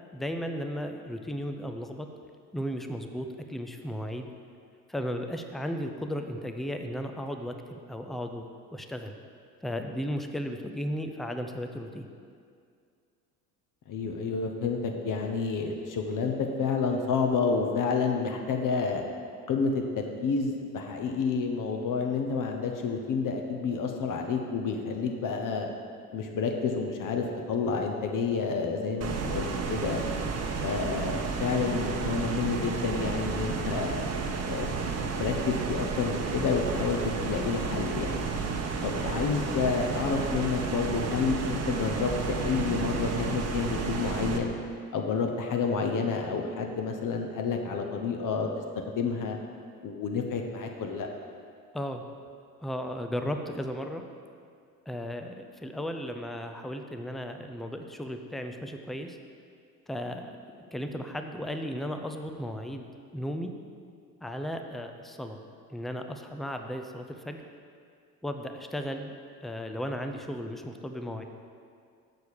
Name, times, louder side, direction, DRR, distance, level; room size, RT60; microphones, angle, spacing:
voice 1, 0.1-2.1 2.5-4.3 4.9-9.1 9.6-12.1 51.7-52.0 52.6-54.0 54.9-59.2 59.9-63.5 64.2-65.4 65.7-67.4 68.2-69.2 69.4-71.2, equal, ahead, 5 dB, 0.3 m, -35 dB
voice 2, 13.9-19.0 19.5-25.7 26.1-30.0 30.6-34.0 34.5-34.7 35.2-38.1 38.8-44.6 44.9-48.5 48.9-49.4 49.8-51.1, left 5 dB, 40° left, 3 dB, 0.9 m, -29 dB
sound 1, 29.0-44.4, right 4 dB, 30° right, 0.9 m, -32 dB
6.9 x 6.5 x 4.9 m, 2.2 s
hypercardioid pair, 65°, 48 cm